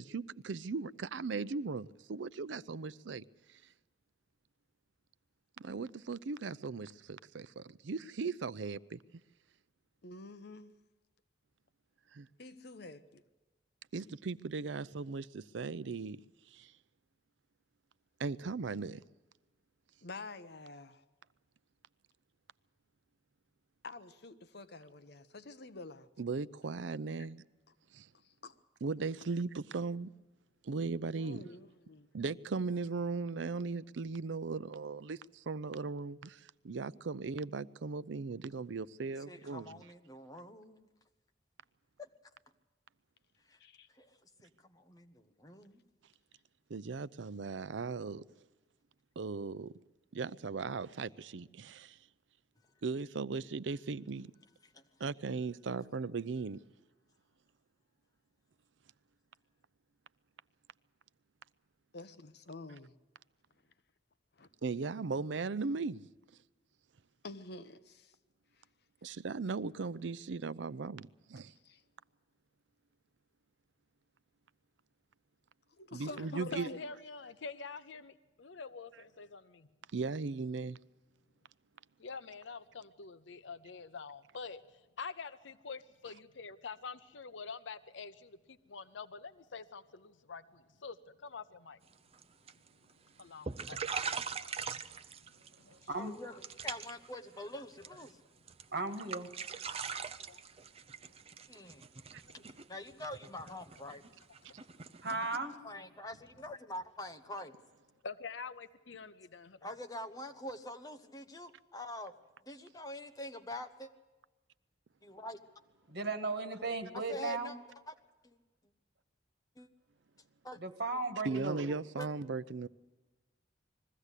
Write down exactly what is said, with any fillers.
You, cause you, cause I made you run. So what you got so much to say? Like, what the fuck you got so much to say for? You, he's so happy. Mm-hmm. He's too happy. It's the people that got so much to say that ain't talking about nothing. My God. I would shoot the fuck out of one of y'all, so just leave me alone. But quiet now. Would they sleep or something? Where everybody is? Mm-hmm. They come in this room, they don't need to leave no other, uh, listen from the other room. Y'all come, everybody come up in here. They're gonna be a fair room. Come on in the room. Said, come on in the room. Cause y'all talking about all, uh, y'all talking about all type of shit. Good, so much shit they see me. I can't even start from the beginning. That's my song. And y'all more madder than me. Mm-hmm. Shit, I know what come with this shit off our mouth. You, you get... Carry on. Can y'all hear me? Who that was trying to say something to me? Yeah, I hear you, man. Yeah, man, I was coming through a, a dead zone. But I got a few questions for you, Perry, because I'm sure what I'm about to ask you, the people want to know. But let me say something to Lucy right quick. Sister, come off your mic. Hold on. I'm here. I got one question for Lucy. Lucy. I'm here. Hmm. Now, you know you my homie, right? Huh? I said, you know you my homie, crazy. Okay, I'll wait till Keon get done. Okay. I just got one question. So, Lucy, did you uh did you know anything about this? You right? Did I know anything? What now? No, the phone breaking up. Your phone breaking up.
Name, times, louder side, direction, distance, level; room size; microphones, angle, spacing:
voice 1, 0.0-3.2 5.6-9.0 12.1-12.3 13.9-16.2 16.5-16.7 18.2-19.0 26.2-27.4 27.9-28.1 28.8-30.1 30.6-31.4 32.1-39.8 46.7-48.2 49.2-49.7 50.1-52.0 52.8-54.3 55.0-56.6 64.6-66.0 69.0-71.5 75.9-76.7 79.9-80.8 102.1-102.2 121.2-122.7, right 4 dB, 80° right, 0.5 m, -38 dB
voice 2, 10.0-10.7 12.4-13.2 20.0-21.0 23.8-26.1 28.2-28.6 31.1-32.1 43.6-43.9 61.9-62.9 64.4-64.5 67.2-68.1 71.6-71.8 75.8-76.8, left 2 dB, 60° left, 0.9 m, -48 dB
voice 3, 39.0-40.9 42.0-42.1 43.5-43.6 44.0-45.8 54.6-54.8 95.9-98.2 101.5-101.8 102.7-104.0 105.1-105.3 105.6-107.5 109.6-112.1 112.5-113.9 115.0-115.4 117.1-117.5 117.9-118.0 118.2-118.4 119.6-119.7 120.4-120.6 121.7-122.1, left 1 dB, 20° left, 1.2 m, -45 dB
voice 4, 76.5-79.7 82.0-84.6 85.0-91.0 91.2-91.8 93.2-93.8 94.4-94.5 95.6-95.9 99.8-100.4 102.3-102.4 104.8-104.9 108.0-109.6, left 5 dB, 85° left, 0.7 m, -46 dB
sound 1, 91.9-92.2 92.5-92.9 93.2-93.3 93.5-95.5 95.8-96.1 96.4-97.1 97.4-98.1 98.5-98.6 98.9-105.4, right 5 dB, 35° right, 0.6 m, -41 dB
voice 5, 98.7-99.3 105.0-105.5 115.9-117.5 120.6-121.6, right 3 dB, 60° right, 1.9 m, -36 dB
21.5 x 15.0 x 8.3 m
head